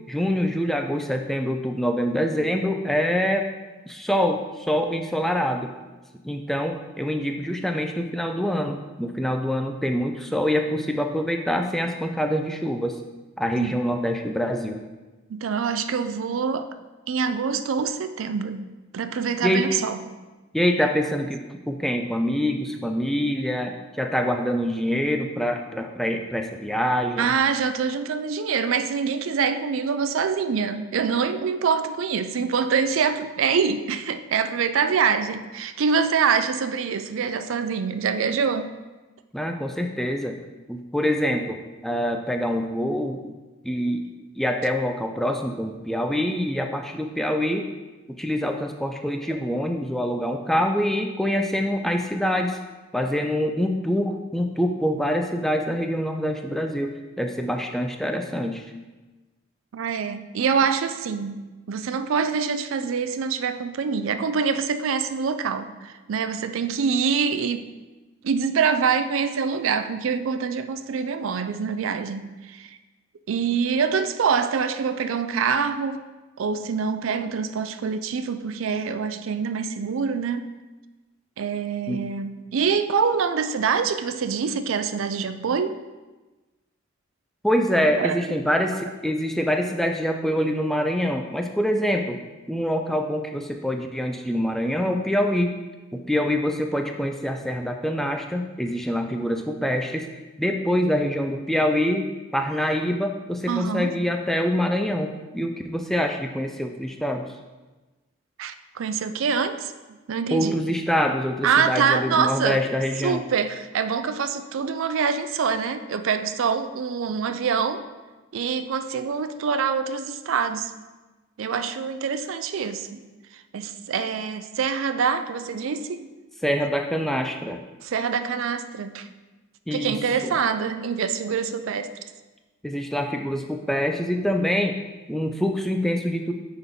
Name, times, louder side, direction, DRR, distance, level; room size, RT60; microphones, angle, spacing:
voice 1, 0.1-3.5 3.9-5.7 6.2-13.0 13.4-14.8 19.4-19.7 20.5-27.3 39.3-40.4 40.7-43.2 43.6-44.0 44.3-47.7 48.2-52.6 52.9-58.6 81.9-82.0 87.4-92.2 92.5-95.6 95.9-102.1 102.3-107.3 110.3-113.2 126.4-127.6 129.7-130.0 130.2-130.4 132.6-134.8 135.1-136.3, equal, ahead, 4 dB, 0.3 m, -25 dB
voice 2, 15.3-16.7 17.1-18.6 18.9-20.0 27.2-38.7 59.7-61.4 61.7-67.7 68.2-72.8 73.3-76.0 76.4-80.5 81.4-85.8 87.9-88.4 103.5-103.9 108.4-109.7 110.1-110.6 111.4-112.6 113.0-117.8 118.3-120.7 121.4-123.0 123.3-126.1 127.8-129.1 129.7-131.9, right 6 dB, 75° right, 10 dB, 0.4 m, -25 dB
9.3 x 3.9 x 3.5 m, 1.2 s
head